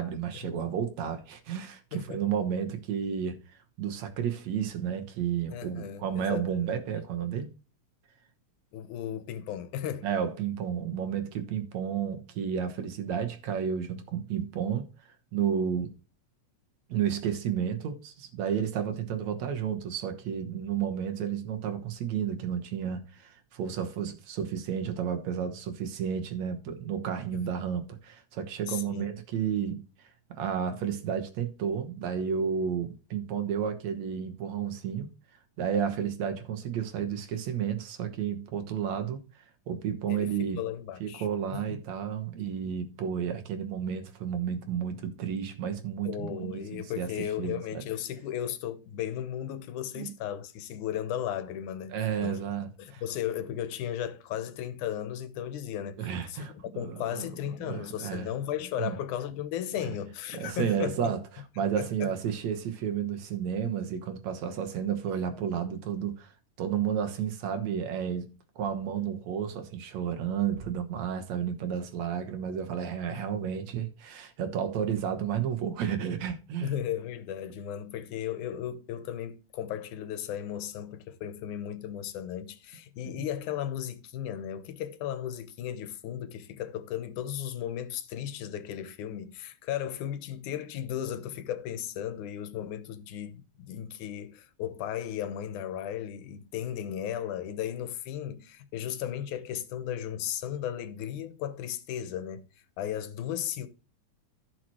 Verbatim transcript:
Mas chegou a voltar, que foi no momento que do sacrifício, né? Que o, Aham, como é o Boom Bap, é exatamente. qual é o nome dele? O, o ping-pong. É, o Pimpom, o momento que o Pimpom, que a felicidade caiu junto com o Pimpom no, no esquecimento, daí eles estavam tentando voltar juntos, só que no momento eles não estavam conseguindo, que não tinha força, força suficiente, eu estava pesado o suficiente, né, no carrinho da rampa. Só que chegou um momento Sim. que a felicidade tentou, daí o Pimpom deu aquele empurrãozinho, daí a felicidade conseguiu sair do esquecimento, só que por outro lado, o Pimpom Ele ficou lá ele ficou embaixo. lá e tal, e pô, e aquele momento foi um momento muito triste, mas muito bonito de Foi, ser porque eu assistido, realmente sabe? eu, sigo, eu estou bem no mundo que você estava, assim, segurando a lágrima, né? É, Não, exato. você, eu- porque eu tinha já quase trinta anos, então eu dizia, né? Você tá com quase trinta anos, você não vai chorar por causa de um desenho. É, sim, é, exato. Mas assim, eu assisti esse filme nos cinemas e quando passou essa cena, eu fui olhar pro lado todo, todo mundo assim, sabe, é, com a mão no rosto, assim, chorando e tudo mais, sabe, limpando as lágrimas. Eu falei, "É, realmente, eu tô autorizado, mas não vou." É verdade, mano, porque eu, eu, eu, eu também compartilho dessa emoção, porque foi um filme muito emocionante. E, e aquela musiquinha, né? O que que é aquela musiquinha de fundo que fica tocando em todos os momentos tristes daquele filme? Cara, o filme te- inteiro te induz a tu ficar pensando, e os momentos de, em que o pai e a mãe da Riley entendem ela, e daí no fim é justamente a questão da junção da alegria com a tristeza, né? Aí as duas se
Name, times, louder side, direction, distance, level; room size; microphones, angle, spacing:
voice 1, 0.0-3.4 3.8-7.5 10.0-14.9 15.3-15.9 16.9-29.8 30.3-35.1 35.6-39.2 39.7-40.6 41.0-47.1 47.4-47.8 50.0-50.1 51.9-53.0 56.0-57.3 57.6-58.3 58.8-59.0 59.9-60.0 60.4-61.2 61.6-66.3 66.6-68.3 68.6-76.7 83.1-83.2, right 8 dB, 70° right, 2.4 m, -32 dB
voice 2, 5.5-6.7 8.7-10.1 27.3-27.4 28.7-29.2 40.1-41.8 46.1-52.0 52.2-52.4 52.8-61.2 61.8-62.1 73.1-73.4 76.6-102.5 102.8-103.7, left 10 dB, 90° left, 2.4 m, -35 dB
15.0 x 5.9 x 3.0 m
omnidirectional pair, 3.4 m